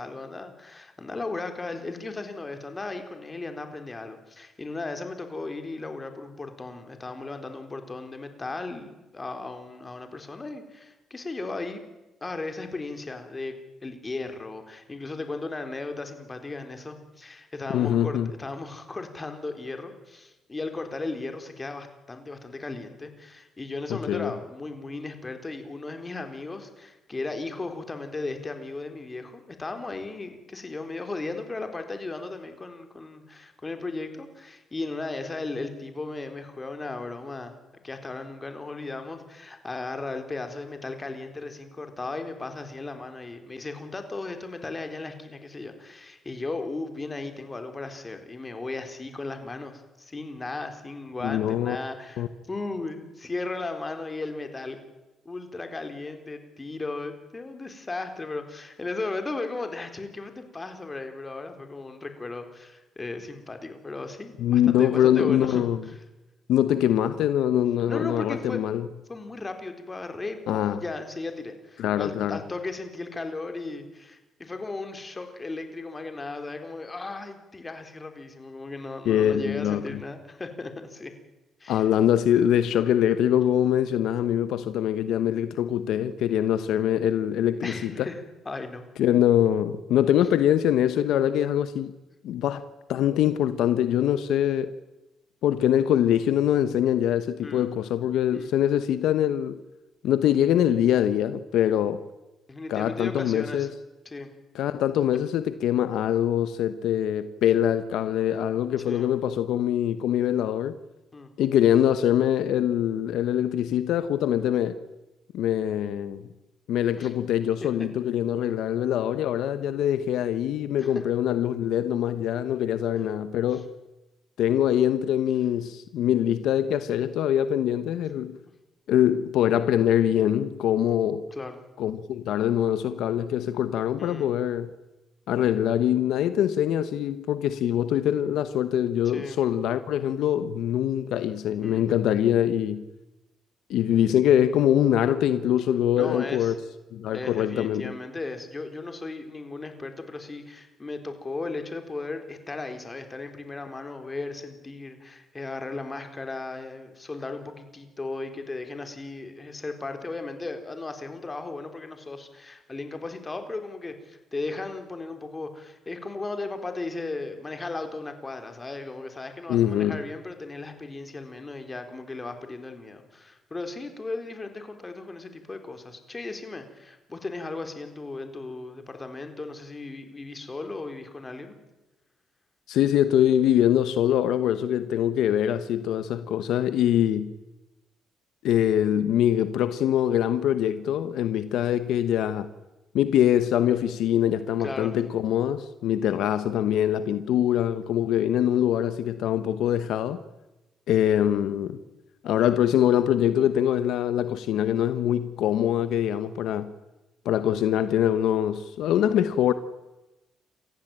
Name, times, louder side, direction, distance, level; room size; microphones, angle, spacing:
voice 1, 0.0-11.8 12.2-13.5 13.8-37.5 37.8-54.8 55.2-66.0 67.9-68.6 69.1-81.1 81.6-81.9 87.6-88.2 88.4-88.8 97.4-97.7 98.3-98.5 102.5-103.7 104.1-104.3 108.9-109.1 111.1-111.3 117.0-117.1 117.6-117.7 120.8-121.0 123.0-123.1 123.5-123.6 131.3-131.6 134.0-134.3 139.0-139.4 141.6-141.9 146.0-146.5 147.1-181.6 194.6-194.9, left 3 dB, 25° left, 4.1 m, -36 dB
voice 2, 17.7-18.3 23.9-24.3 51.2-51.8 52.2-52.3 64.4-65.8 66.5-68.9 70.5-70.8 71.8-72.4 79.1-79.8 81.7-88.1 89.0-91.9 92.2-94.7 95.4-99.6 100.0-102.0 102.7-103.7 104.5-110.8 111.4-114.8 115.3-116.2 116.7-123.7 124.4-128.4 128.9-131.2 131.8-134.7 135.3-142.8 143.7-146.5 146.9-147.9 169.5-170.0 182.7-187.3 188.4-192.5 192.9-200.2 200.9-201.8 202.2-206.7 207.2-209.5, left 10 dB, 80° left, 1.0 m, -23 dB
28.5 x 15.0 x 9.0 m
cardioid pair, 90°, 0 cm